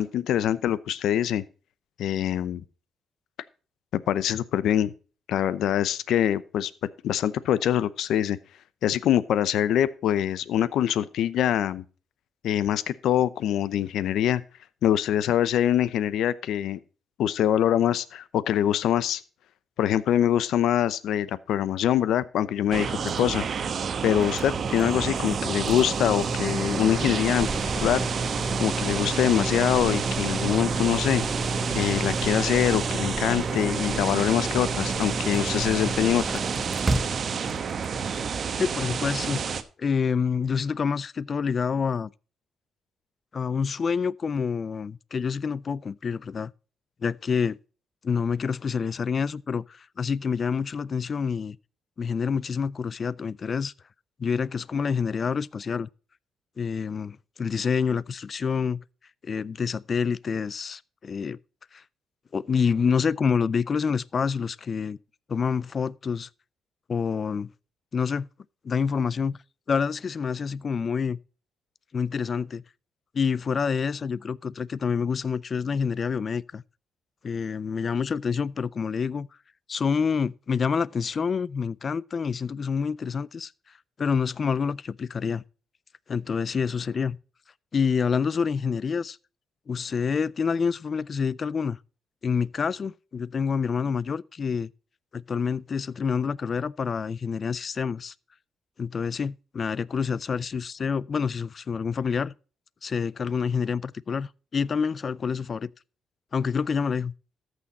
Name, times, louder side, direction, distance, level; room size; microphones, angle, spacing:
voice 1, 0.0-1.4 2.0-2.6 3.9-4.9 5.3-6.7 7.0-8.4 8.8-11.8 12.4-14.4 14.8-16.8 17.2-19.2 19.8-23.4 24.0-27.5 27.8-28.1 28.6-31.2 31.7-36.4, left 10 dB, 80° left, 0.7 m, -24 dB
sound 1, 22.7-39.6, right 6 dB, 50° right, 1.0 m, -30 dB
sound 2, 23.0-38.2, right 2 dB, 25° right, 0.8 m, -32 dB
voice 2, 38.6-39.4 39.8-42.1 43.3-46.5 47.0-47.6 48.0-51.6 52.0-53.7 54.2-55.9 56.6-58.8 59.2-61.4 61.7-61.8 62.3-65.0 65.3-66.3 66.9-67.5 67.9-68.3 68.6-69.4 69.7-71.2 71.9-72.6 73.1-76.6 77.2-79.3 79.7-83.5 84.0-85.4 86.1-87.2 87.7-89.2 89.7-91.8 92.2-94.7 95.1-98.1 98.8-102.3 102.8-105.7 106.3-107.1, left 6 dB, 45° left, 0.4 m, -27 dB
13.5 x 6.4 x 4.1 m
cardioid pair, 90°, 0 cm